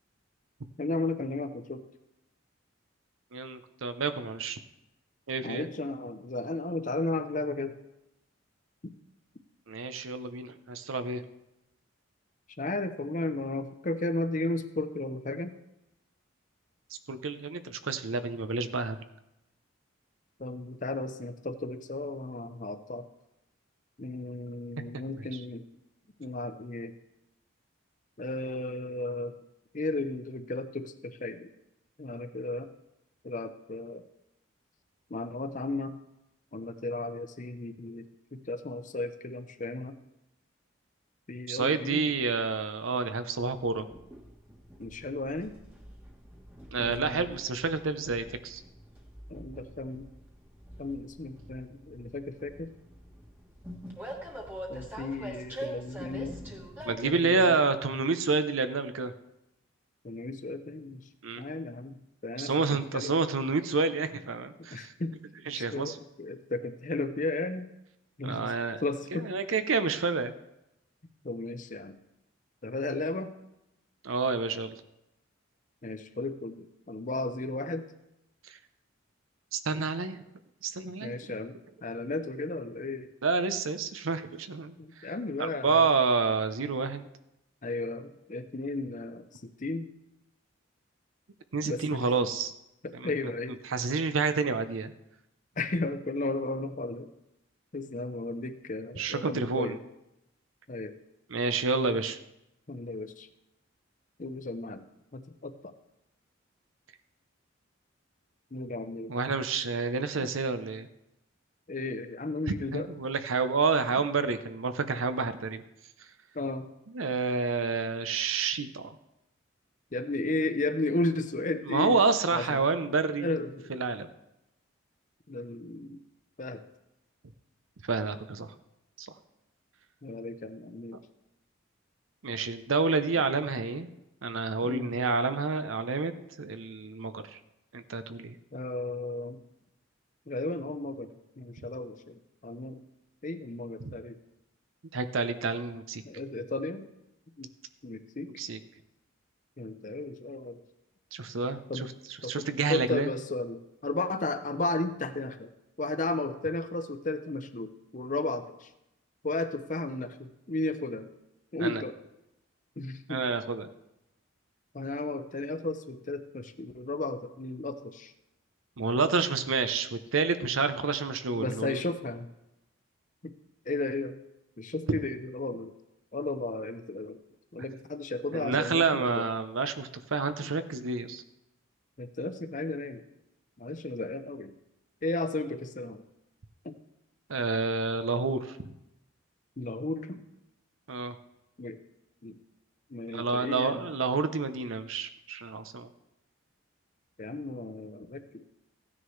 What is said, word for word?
Parliamone con lei شوف. يلا كنت باكل معلش. ايه في ايه؟ معلش انا زهقان قوي، تعالى نلعب لعبه كده. ماشي يلا بينا، عايز تلعب ايه؟ مش عارف والله، ما بفكر كده نودي جيم سبورك ولا حاجه. سبوركل يا ابني، انت مش كويس في اللعبه دي، ما بلاش بقى هبل. طب تعالى بس نختار توبيك سوا وانا هقطعك. مم، ماشي. ممكن نلعب ايه؟ آه... ايه الرجالات توكسيك الخاينة؟ تعالى كده تلعب معلومات عامة، ولا تلعب يا سيدي في بتاع اسمه اوف سايد كده مش فاهمها. في يلا سايد في دي اه آه، دي حاجه في صباح كوره. مش حلوة يعني. آه لا حلو، بس مش فاكر تلعب ازاي تكس. ندخل خمن اسم البتاع اللي فاكر فاكر. Welcome aboard the وفي Southwest Train كده Service to ما تجيب اللي هي تمنمية سؤال دي اللي لعبناها قبل كده. ثمانمائة سؤال تاني مش مم. عادي يا عم، ده بس هم نفس بس هم الطريقة. تمنمية سؤال يعني ف مش هيخلصوا. انت كنت حلو فيها يعني. آه خلاص كده. كده كده كده مش فارقه. طب ماشي يعني، انت فاتح اللعبة. اه يا باشا يلا. ماشي فريق كله أربعة صفر واحد. استنى عليا، استنى عليا. ماشي يا عم، اعلانات وكده ولا ايه؟ لا لسه لسه مش فاهم مش فاهم. يا عم بقى. أربعة زيرو واحد. ايوه اتنين ستين. اتنين بس ستين مش وخلاص. ايوه ما ايوه. تحسسنيش إن في حاجة تانية بعديها. ايوه كل مرة بقول لك بس انا بوديك مش رقم رقم تليفون. كويس. ايوه. ماشي يلا يا باشا. والله يا باشا، قول سمعنا هتتقطع. نرجع منين؟ واحنا مش دي نفس الأسئلة ولا ايه؟ ايه يا عم انجز بقى. بقول لك حيوان، اه حيوان بري، كان المرة اللي فاتت كان حيوان بحري تقريبا. اه آه... شيطان. يا ابني ايه يا ابني، قول السؤال ما هو ايه أسرع عشان حيوان بري أه، في العالم. ده الفهد. فعلا على فكرة صح. صح. الله عليك يا عم أمير. ماشي، الدولة دي علمها ايه؟ أنا هقول إن هي علمها علامة المجر، أنت هتقول ايه؟ آه، غالبا هو المجر، مش هلوش يعني عموما. ايه المجر تقريبا. ضحكت عليك، تعالى المكسيك. ايطاليا. المكسيك. مكسيك. يعني تقريبا مش أول غلط. شفت بقى، طب شفت شفت طب شفت الجهل خد طيب بقى ده. السؤال ده. أربعة تع... أربعة قاعدين تحت نخلة، واحد أعمى والتاني أخرس والتالت مشلول والرابع عطش، وقعت تفاحة من النخلة، مين ياخدها؟ قول أنا بقى. أنا هاخدها. واحد أعمى والتاني أخرس والتالت مشلول والرابع عط- الأطرش. ما هو الأطرش ما سمعش، والتالت مش عارف ياخدها عشان مشلول بس هو. هيشوفها. ايه ده ايه ده، مش شفت ايه ده ايه ده غلط. ولا الله قلة الأدب، ولا كان محدش ياخدها عشان النخلة هو مجرد. ما بقاش مفتوحة، أنت مش مركز ليه أصلا؟ انت نفسك عايز انام. معلش انا زهقان قوي. ايه عاصمة باكستان؟ آه لاهور. لاهور. اه لا- ما انت لا- ايه لا- يعني. لاهور دي مدينة، مش مش العاصمة. يا عم ركز.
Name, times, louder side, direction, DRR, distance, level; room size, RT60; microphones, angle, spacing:
voice 1, 0.8-1.8 5.4-7.7 12.6-15.5 20.4-23.1 24.0-25.6 26.2-26.9 28.2-29.3 29.7-31.5 32.0-32.7 33.2-34.0 35.1-35.9 36.5-38.1 38.5-40.0 41.3-42.1 44.8-45.5 46.8-47.3 49.3-50.1 50.8-52.7 54.7-56.3 57.0-57.5 60.0-61.0 61.4-62.0 62.2-62.5 62.9-63.1 64.7-65.2 65.6-67.7 68.2-68.5 68.8-69.3 71.2-72.0 72.6-73.3 75.8-77.9 81.0-81.5 81.8-83.1 84.8-85.9 87.6-89.9 91.6-92.0 93.0-93.6 95.6-97.1 97.7-99.8 100.7-100.9 102.7-103.3 104.2-104.8 105.1-105.7 108.5-109.1 110.2-110.3 111.7-112.9 116.3-116.7 119.9-122.0 122.3-122.7 123.2-123.8 125.3-126.0 126.4-126.6 130.0-131.0 134.6-134.9 138.5-139.4 140.3-141.1 141.4-142.8 143.2-144.2 146.0-146.9 147.4-147.5 147.8-148.3 149.6-150.6 151.7-151.9 152.2-152.3 152.7-155.5 155.8-158.7 159.2-161.1 161.5-161.9 162.8-163.2 164.7-168.1 171.4-172.3 173.2-173.3 173.7-174.1 174.6-175.7 176.1-177.2 177.5-179.2 182.0-183.0 183.6-184.5 185.0-186.0 186.6-186.8 189.6-190.2 191.6-191.8 192.2-192.4 192.9-193.8 197.2-198.4, left 2 dB, 40° left, 9 dB, 0.7 m, -34 dB
voice 2, 3.3-4.6 5.3-5.7 9.7-11.2 17.1-19.0 25.2-25.4 41.5-43.9 46.7-48.6 56.8-59.1 61.2-61.4 62.4-64.9 65.5-66.0 68.2-68.8 69.1-70.3 74.0-74.8 78.5-78.6 79.5-80.2 80.6-81.1 83.2-85.1 85.4-87.1 91.5-92.5 92.9-93.1 93.6-94.9 99.0-99.8 101.3-102.2 109.1-110.9 112.5-115.6 116.9-119.0 121.7-123.3 123.7-124.1 127.8-128.5 129.0-129.1 132.2-133.9 134.2-136.1 136.4-137.4 137.7-138.3 143.8-143.9 144.9-146.0 148.4-148.6 151.1-151.9 152.2-153.1 161.6-161.8 163.1-163.7 168.8-171.8 174.9-175.0 178.3-181.2 187.3-188.7 190.9-191.2 193.1-195.9, right 4 dB, 85° right, 10 dB, 0.7 m, -29 dB
Train, 43.5-57.1, right 1 dB, 10° right, 1.3 m, -45 dB
16.0 x 9.7 x 3.2 m, 0.88 s
head